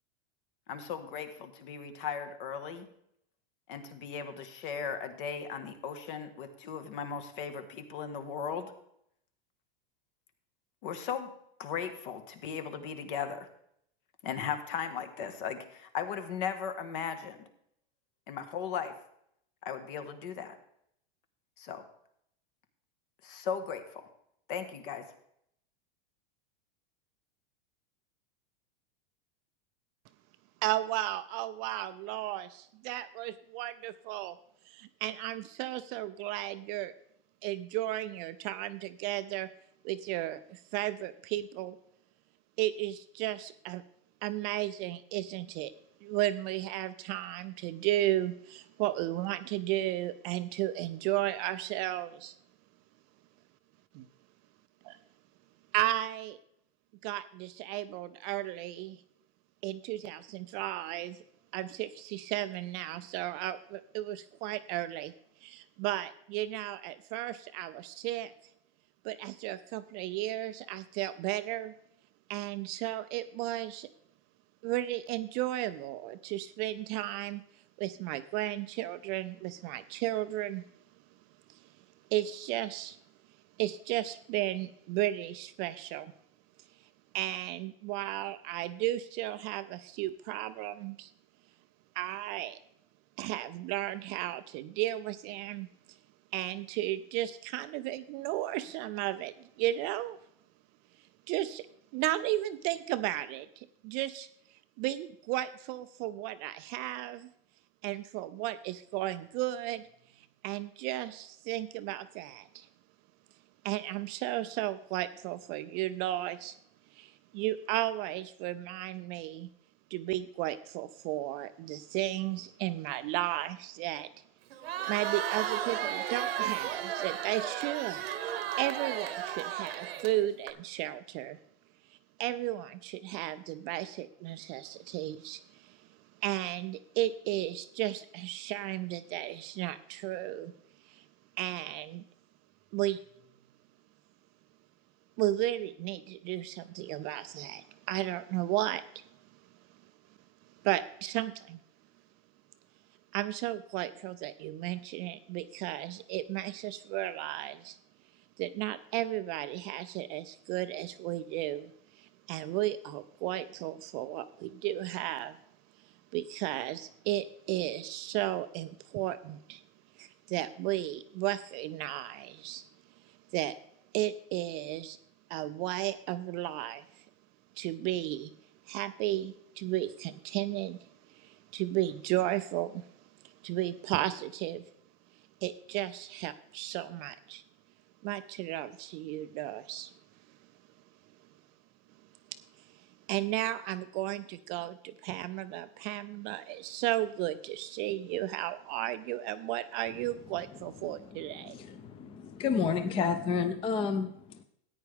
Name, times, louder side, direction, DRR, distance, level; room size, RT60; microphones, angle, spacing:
voice 1, 0.7-2.9 3.7-8.7 10.8-11.3 11.6-13.5 14.2-17.5 18.3-18.9 19.6-20.5 21.6-21.9 23.2-24.0 24.5-25.1, left 7 dB, 60° left, 8 dB, 1.6 m, -37 dB
voice 2, 30.6-34.4 34.7-36.9 37.4-39.5 39.8-41.8 42.6-43.8 44.2-45.7 46.0-52.3 53.9-54.1 54.8-55.0 55.7-56.4 57.0-59.0 59.6-61.2 61.5-65.1 65.4-68.3 69.0-71.7 72.3-73.9 74.6-77.4 77.8-80.6 81.5-81.6 82.1-83.0 83.6-86.1 87.1-91.1 92.0-92.6 93.2-95.7 96.3-100.2 101.3-101.7 101.9-104.3 104.8-107.3 107.8-109.9 110.4-112.7 113.6-116.6 116.9-119.5 119.9-124.1 124.9-128.1 128.6-131.4 132.2-135.8 136.2-140.5 140.8-141.0 141.4-142.0 142.7-143.0 145.2-149.0 150.6-151.6 153.1-157.8 158.4-165.4 166.1-169.6 170.0-172.6 173.3-173.6 173.9-175.0 175.3-177.0 177.6-178.3 178.7-182.9 183.2-184.7 185.4-187.4 188.0-189.9 192.3-201.6, right 15 dB, 35° right, 12 dB, 0.4 m, -34 dB
Crowd, 124.5-130.5, right 11 dB, 85° right, 1.1 m, -34 dB
voice 3, 201.3-204.4, left 6 dB, 20° left, 9 dB, 0.5 m, -31 dB
13.5 x 9.5 x 3.5 m, 0.71 s
supercardioid pair, 150°, 29 cm